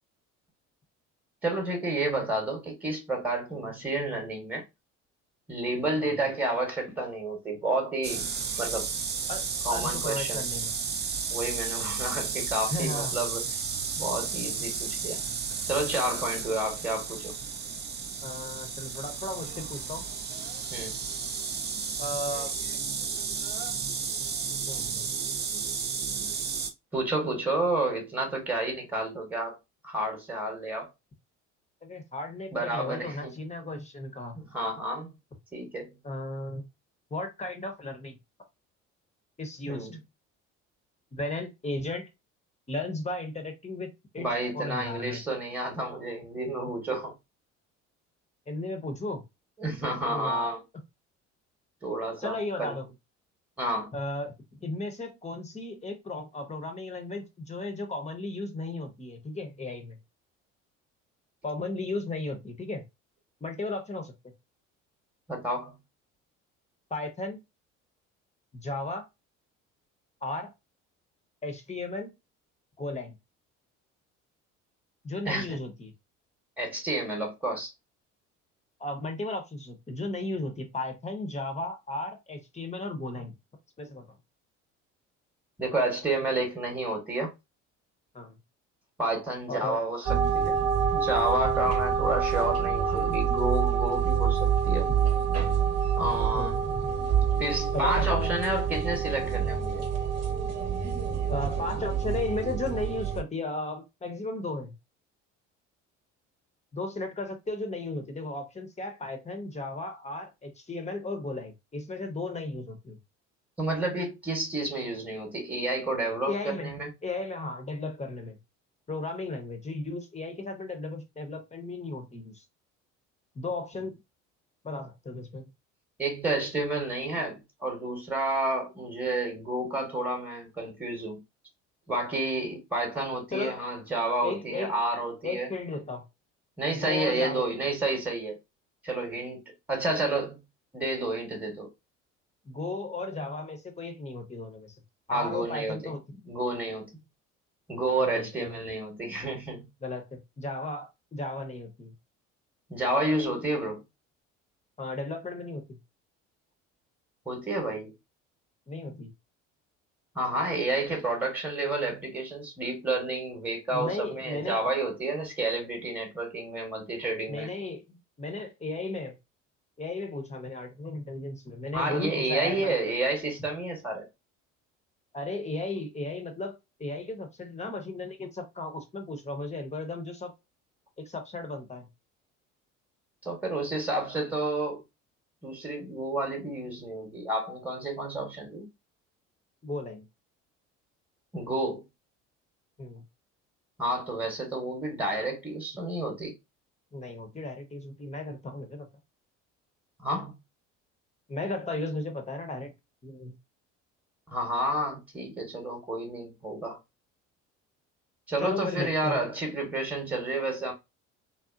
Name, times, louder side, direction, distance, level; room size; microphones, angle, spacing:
voice 1, 1.4-4.6 5.5-8.2 8.6-8.9 9.6-10.4 11.3-13.4 14.0-15.2 15.7-17.4 20.7-21.0 26.9-29.6 29.8-30.9 32.5-33.3 34.3-35.1 35.5-35.9 39.7-39.9 44.2-47.1 49.6-50.6 51.8-52.8 53.6-53.9 65.3-65.8 75.2-75.6 76.6-77.7 85.6-87.3 89.0-90.6 90.9-94.9 96.0-96.6 97.4-99.9 113.6-116.9 126.0-131.2 131.9-135.5 136.6-138.4 138.8-139.4 139.7-140.4 140.7-141.7 145.1-145.9 146.2-146.9 147.7-149.7 152.7-153.8 157.3-157.9 160.1-167.5 171.7-174.1 183.2-184.8 185.4-188.7 191.3-191.8 193.8-196.3 200.0-200.4 204.3-206.8 208.3-210.7, right 2 dB, 5° right, 1.1 m, -30 dB
sound 1, 8.0-26.7, right 6 dB, 30° right, 0.5 m, -33 dB
voice 2, 9.3-10.7 12.7-13.2 15.9-16.2 18.2-20.0 22.0-22.5 24.7-25.1 31.8-34.3 36.0-36.6 37.1-38.2 39.4-39.9 41.1-42.1 42.7-43.9 44.1-44.3 44.5-45.2 48.5-49.2 50.1-50.5 52.2-52.8 53.9-54.3 54.6-60.0 61.4-62.8 63.4-64.1 66.9-67.4 68.5-69.1 70.2-70.5 71.4-72.1 72.8-73.2 75.0-75.9 78.8-83.3 83.8-84.2 88.1-88.3 89.5-89.8 96.3-96.9 97.7-98.3 101.3-104.7 106.7-113.0 116.2-116.7 117.0-118.4 118.9-122.4 123.3-123.9 124.6-125.5 133.3-133.6 134.2-134.8 135.2-136.0 136.7-137.4 142.4-144.8 145.1-146.0 148.0-148.6 149.8-151.9 154.8-155.8 158.7-159.1 163.7-164.7 167.3-169.2 169.8-172.8 175.1-180.3 181.0-181.9 189.6-190.1 192.8-193.0 196.9-198.9 201.3-202.7 203.0-203.3 208.4-209.2, left 2 dB, 20° left, 0.8 m, -35 dB
sound 2, 90.1-103.2, right 7 dB, 45° right, 0.9 m, -27 dB
2.7 x 2.0 x 2.4 m
hypercardioid pair, 65°, 36 cm